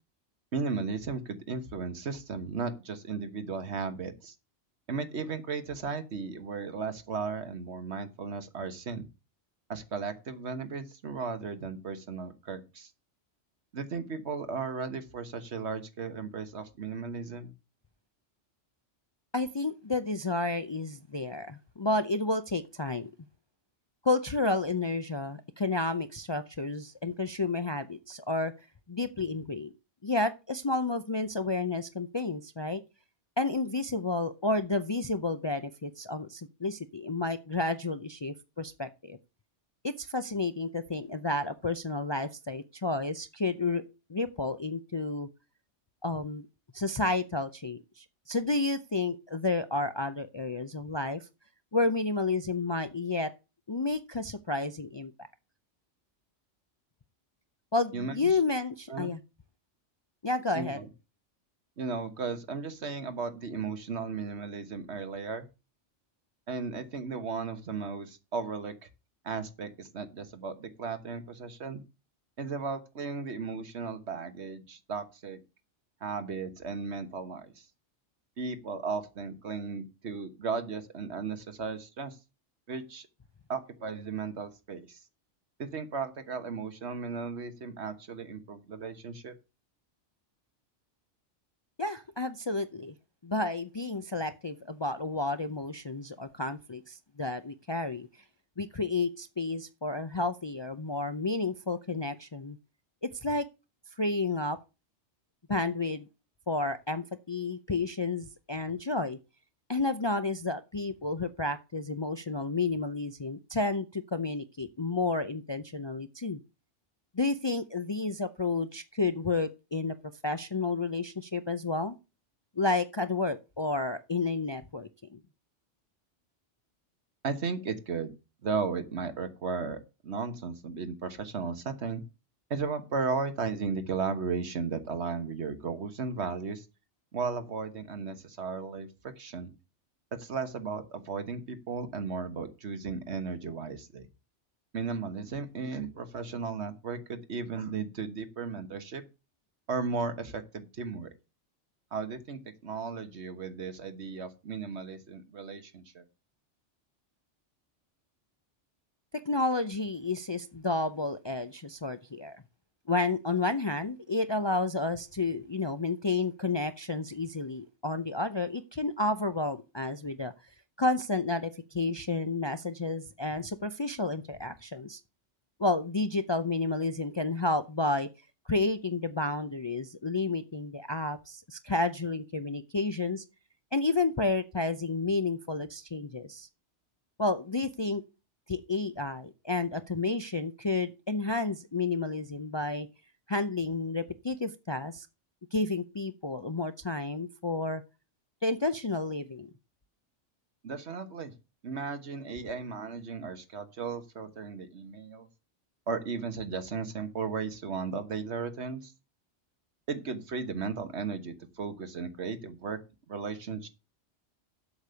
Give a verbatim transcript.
Minimalism could influence system, not just individual habits. It might even create a society where less clutter and more mindfulness are seen as collective benefits rather than personal quirks. Do you think people are ready for such a large scale embrace of minimalism? I think the desire is there, but it will take time. Cultural inertia, economic structures, and consumer habits are deeply ingrained. Yet, small movements, awareness campaigns, right? And invisible or the visible benefits of simplicity might gradually shift perspective. It's fascinating to think that a personal lifestyle choice could r- ripple into um, societal change. So, do you think there are other areas of life where minimalism might yet make a surprising impact? You Well, you mentioned, mentioned, uh, uh, yeah, yeah, go you ahead. know, you know, because I'm just saying about the emotional minimalism earlier, and I think the one of the most overlooked aspect is not just about decluttering possession. It's about clearing the emotional baggage, toxic habits, and mental noise. People often cling to grudges and unnecessary stress, which occupies the mental space. Do you think practical emotional minimalism actually improve relationship? Yeah, absolutely. By being selective about what emotions or conflicts that we carry, we create space for a healthier, more meaningful connection. It's like freeing up bandwidth for empathy, patience, and joy. And I've noticed that people who practice emotional minimalism tend to communicate more intentionally too. Do you think this approach could work in a professional relationship as well? Like at work or in a networking? I think it could, though it might require nonsense in professional setting. It's about prioritizing the collaboration that align with your goals and values while avoiding unnecessarily friction. It's less about avoiding people and more about choosing energy wisely. Minimalism in professional network could even lead to deeper mentorship or more effective teamwork. How do you think technology with this idea of minimalism relationship? Technology is this double edged sword here. When on one hand, it allows us to, you know, maintain connections easily. On the other, it can overwhelm us with a constant notification, messages, and superficial interactions. Well, digital minimalism can help by creating the boundaries, limiting the apps, scheduling communications, and even prioritizing meaningful exchanges. Well, do you think the A I and automation could enhance minimalism by handling repetitive tasks, giving people more time for the intentional living? Definitely. Imagine A I managing our schedule, filtering the emails, or even suggesting simple ways to handle daily routines. It could free the mental energy to focus on creative work, relationship,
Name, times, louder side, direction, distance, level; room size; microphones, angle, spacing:
voice 1, 0.5-4.3 4.9-9.1 9.7-12.9 13.7-17.5 57.9-58.4 58.9-59.1 60.5-60.9 61.8-65.4 66.5-68.9 69.2-71.8 72.4-75.4 76.0-77.7 78.4-82.2 82.7-83.1 83.5-85.0 85.6-89.3 127.2-128.1 128.4-132.0 132.5-136.6 137.1-138.9 139.2-139.5 140.2-144.1 144.7-149.0 149.7-151.1 151.9-156.0 200.6-201.3 201.6-205.3 205.9-208.9 209.9-212.8 213.1-213.7, right 5 dB, 70° right, 1.6 m, -35 dB
voice 2, 19.3-23.1 24.0-28.5 28.9-29.7 30.0-32.8 33.4-39.2 39.8-43.8 44.1-45.3 46.0-46.5 46.7-51.3 51.7-53.3 53.7-55.1 57.7-59.2 60.2-60.8 91.8-92.9 93.2-98.1 98.6-102.6 103.0-103.5 104.0-104.6 105.5-106.1 106.5-109.2 109.7-116.4 117.1-120.0 120.2-121.9 122.6-125.2 159.1-162.4 162.9-170.3 170.8-175.0 175.6-178.1 178.5-183.2 183.7-186.5 187.2-188.0 188.5-192.9 193.3-195.1 195.5-197.8 198.4-199.5, left 3 dB, 35° left, 0.5 m, -31 dB
8.0 x 6.7 x 6.8 m
omnidirectional pair, 1.2 m